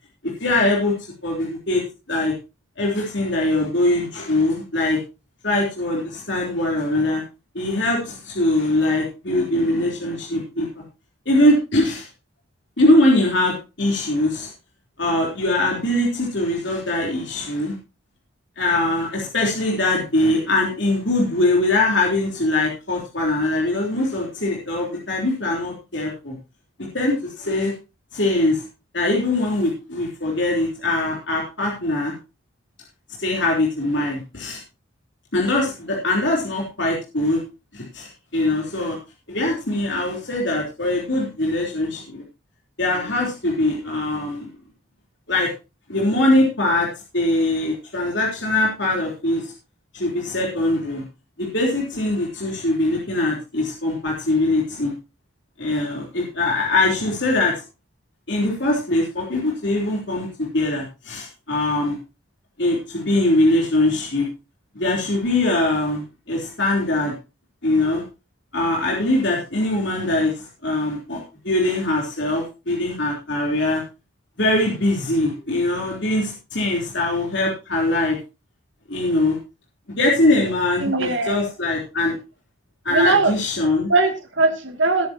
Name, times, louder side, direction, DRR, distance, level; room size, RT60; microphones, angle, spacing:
voice 1, 0.4-0.9 1.2-1.8 2.1-2.3 2.8-5.0 5.4-7.2 7.6-10.8 11.3-12.1 12.8-14.5 15.0-17.8 18.6-26.3 26.8-27.7 28.1-28.6 28.9-32.2 33.2-34.6 35.3-37.4 37.7-39.0 39.3-42.2 42.8-44.5 45.3-45.5 45.9-46.9 47.1-49.5 49.9-51.0 51.4-54.9 55.6-57.5 58.3-62.0 62.6-64.3 64.8-67.1 67.6-68.0 68.5-73.8 74.4-78.2 78.9-79.4 80.0-82.2 82.8-83.9, left 2 dB, 60° left, -2 dB, 3.5 m, -22 dB
voice 2, 80.8-81.4 82.9-83.3 83.9-85.1, right 3 dB, 70° right, 4 dB, 2.5 m, -20 dB
18.5 x 9.1 x 2.9 m, 0.29 s
head